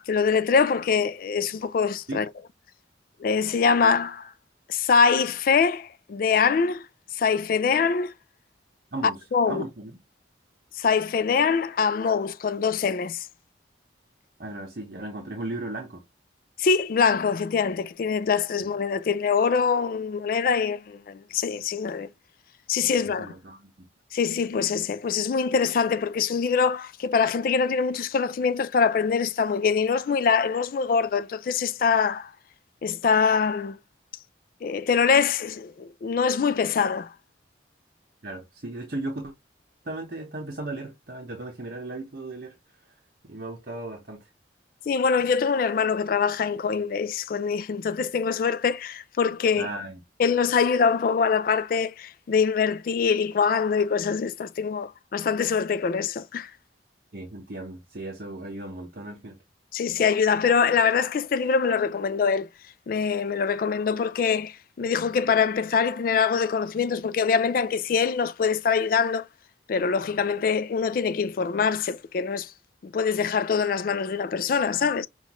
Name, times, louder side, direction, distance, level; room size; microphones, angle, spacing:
voice 1, 0.0-2.3 3.2-4.3 4.7-6.9 7.1-8.1 9.3-9.6 10.7-13.3 16.6-22.1 22.7-23.3 24.1-32.3 32.8-33.8 34.6-37.1 44.9-49.7 50.2-56.5 59.7-62.5 62.9-69.3 69.7-72.5 72.8-75.1, left 6 dB, 50° left, 0.3 m, -24 dB
voice 2, 9.5-9.9 14.4-16.0 23.0-23.9 38.2-39.3 39.8-42.6 43.2-44.3 49.6-50.0 57.1-59.4, right 2 dB, 55° right, 0.8 m, -36 dB
5.6 x 2.4 x 2.9 m
head